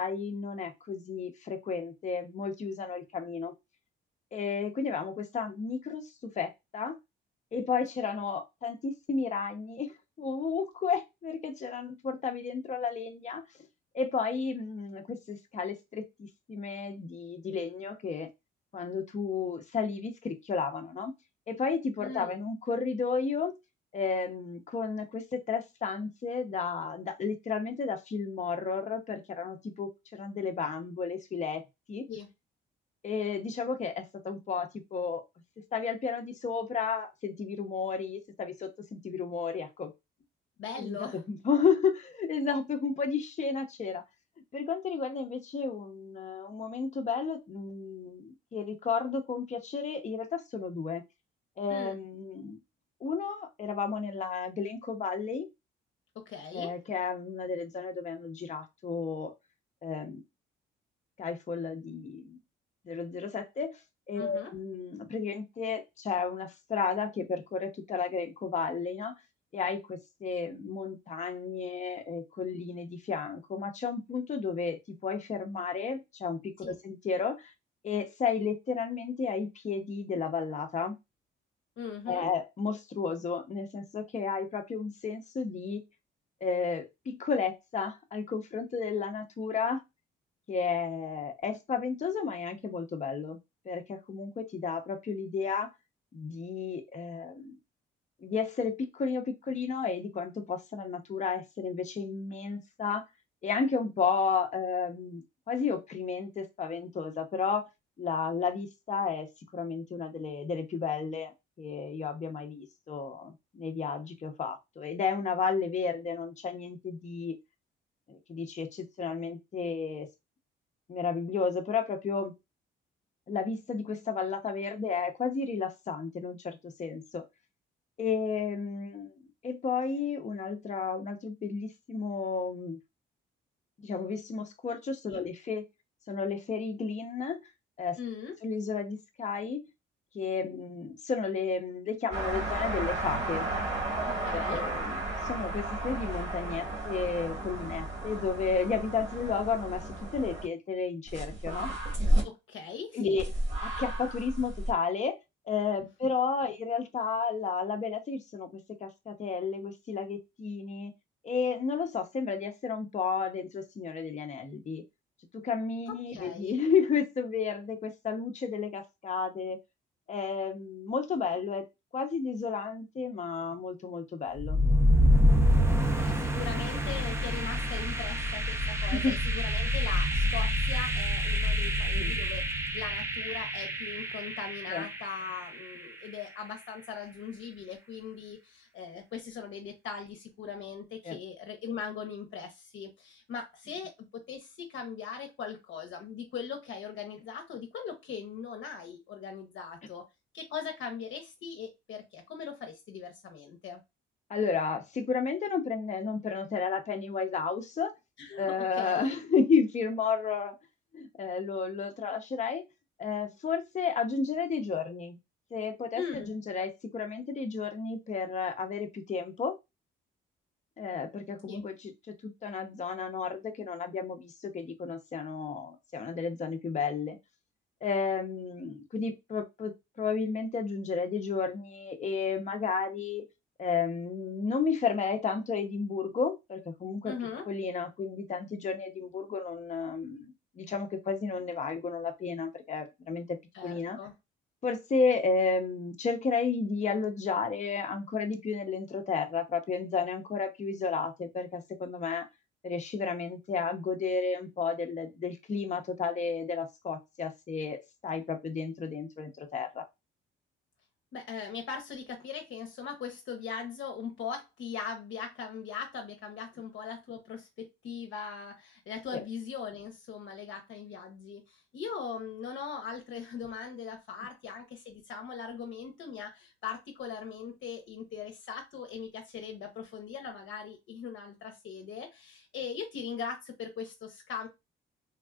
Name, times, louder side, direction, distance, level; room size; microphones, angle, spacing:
voice 1, 0.0-3.5 4.3-6.9 7.5-13.4 13.9-18.3 18.7-21.1 21.5-23.5 23.9-31.6 31.9-32.1 33.0-35.2 35.6-39.9 40.8-44.0 44.5-51.0 51.6-52.6 53.0-55.5 56.5-59.3 59.8-60.2 61.2-62.4 62.9-63.8 64.1-69.1 69.5-77.5 77.8-81.0 82.1-85.8 86.4-89.8 90.5-93.4 93.6-95.7 96.1-97.5 98.2-103.0 103.4-105.2 105.5-107.7 108.0-117.4 118.1-120.1 120.9-122.3 123.3-127.2 128.0-129.1 129.4-132.8 133.8-135.6 136.1-137.4 137.8-138.0 138.4-139.6 140.1-143.5 144.3-149.8 150.1-151.7 152.9-153.3 153.6-155.2 155.5-160.9 161.2-164.8 165.3-169.6 170.1-171.6 171.9-174.6 178.9-179.2 181.9-182.1 184.7-184.9 191.0-191.2 204.3-207.9 208.4-210.6 210.9-212.6 213.0-215.2 215.5-219.6 220.8-227.2 227.8-233.2 233.6-237.1 237.5-244.0 244.6-252.3 252.6-259.8 269.1-269.2, left 5 dB, 35° left, 0.7 m, -32 dB
voice 2, 22.0-22.3 32.1-32.3 40.6-41.2 51.7-52.0 56.1-56.7 64.2-64.5 76.6-76.7 81.8-82.3 135.1-135.3 138.0-138.4 144.1-144.6 152.2-153.2 156.5-156.6 166.1-166.5 175.5-175.6 176.0-200.0 200.3-203.8 208.2-209.2 215.9-216.3 221.5-221.6 237.1-237.5 243.5-244.1 261.1-284.5, left 7 dB, 70° left, 0.7 m, -40 dB
sound 1, 142.1-150.5 151.1-152.2 153.2-154.7, right 1 dB, 35° right, 1.3 m, -32 dB
sound 2, 174.3-186.2, equal, 15° right, 0.6 m, -27 dB
3.5 x 2.3 x 2.3 m
cardioid pair, 90°, 20 cm